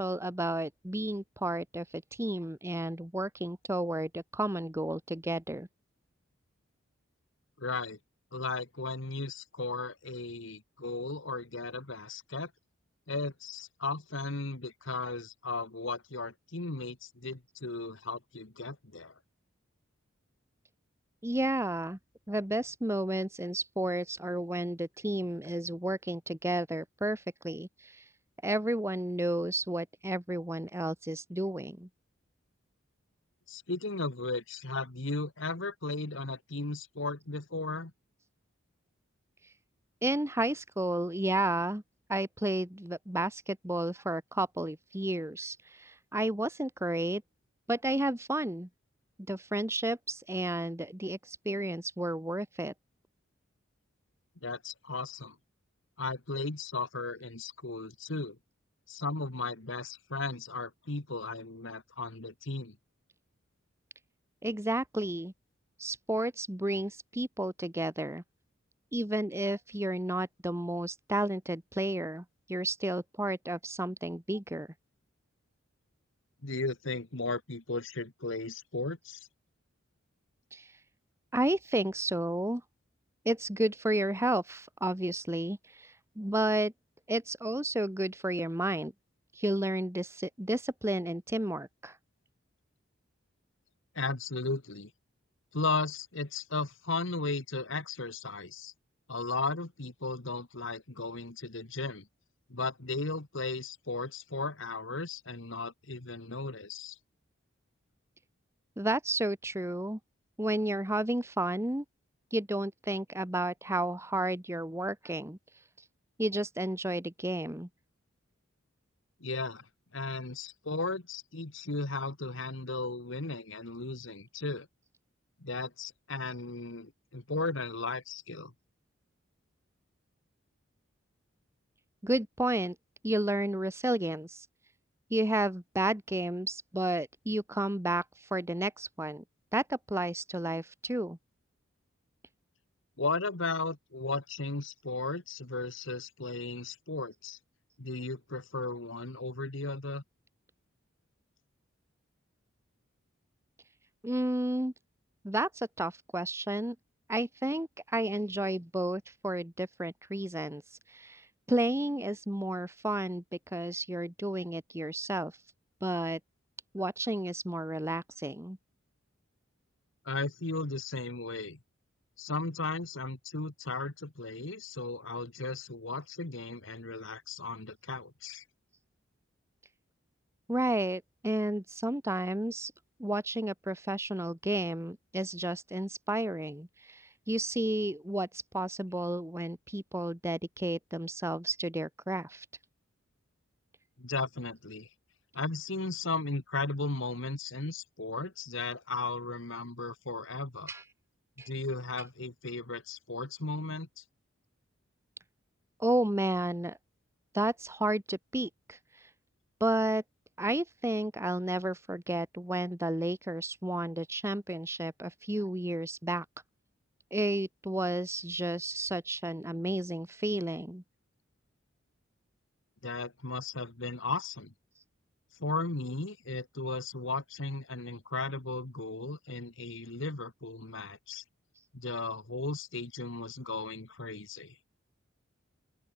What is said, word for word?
all about being part of a team and working toward a common goal together. Right. Like when you score a goal or get a basket, it's often because of what your teammates did to help you get there. Yeah, the best moments in sports are when the team is working together perfectly. Everyone knows what everyone else is doing. Speaking of which, have you ever played on a team sport before? In high school, yeah, I played v- basketball for a couple of years. I wasn't great, but I had fun. The friendships and the experience were worth it. That's awesome. I played soccer in school too. Some of my best friends are people I met on the team. Exactly. Sports brings people together. Even if you're not the most talented player, you're still part of something bigger. Do you think more people should play sports? I think so. It's good for your health, obviously, but it's also good for your mind. You learn dis- discipline and teamwork. Absolutely. Plus, it's a fun way to exercise. A lot of people don't like going to the gym, but they'll play sports for hours and not even notice. That's so true. When you're having fun, you don't think about how hard you're working. You just enjoy the game. Yeah, and sports teach you how to handle winning and losing too. That's an important life skill. Good point. You learn resilience. You have bad games, but you come back for the next one. That applies to life too. What about watching sports versus playing sports? Do you prefer one over the other? Mm, that's a tough question. I think I enjoy both for different reasons. Playing is more fun because you're doing it yourself, but watching is more relaxing. I feel the same way. Sometimes I'm too tired to play, so I'll just watch a game and relax on the couch. Right. And sometimes watching a professional game is just inspiring. You see what's possible when people dedicate themselves to their craft. Definitely. I've seen some incredible moments in sports that I'll remember forever. Do you have a favorite sports moment? Oh man, that's hard to pick. But I think I'll never forget when the Lakers won the championship a few years back. It was just such an amazing feeling. That must have been awesome. For me, it was watching an incredible goal in a Liverpool match. The whole stadium was going crazy.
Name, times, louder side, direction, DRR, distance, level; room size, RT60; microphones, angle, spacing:
voice 1, 0.0-5.7 21.2-22.0 22.3-28.1 28.4-31.9 39.4-39.5 40.0-41.8 42.1-47.2 47.7-48.7 49.3-52.7 64.4-65.3 65.8-68.2 68.9-74.7 80.5-80.8 81.3-82.6 83.2-86.7 87.1-88.9 89.3-92.0 108.8-110.0 110.4-111.8 112.3-115.9 116.2-117.7 132.0-132.7 133.0-134.5 135.1-139.2 139.5-141.2 154.0-154.7 155.2-156.7 157.1-163.2 163.5-165.4 165.8-166.2 166.7-168.6 180.5-182.7 183.0-192.5 200.7-200.8 201.4-201.5 205.8-206.8 207.3-209.1 209.6-210.0 210.4-216.2 217.1-220.8, right 1 dB, 15° right, 1.5 m, -32 dB
voice 2, 7.6-8.0 8.3-12.5 13.1-19.1 33.5-37.9 54.4-55.4 56.0-58.4 58.9-62.8 76.4-79.3 94.0-94.9 95.5-98.7 99.1-102.1 102.5-107.0 119.2-119.7 119.9-124.7 125.4-128.5 143.0-147.4 147.8-150.0 170.1-171.6 172.2-178.4 194.0-194.9 195.3-200.7 201.5-204.0 222.8-224.5 225.4-231.2 231.7-234.6, left 3 dB, 65° left, 1.7 m, -35 dB
open air
head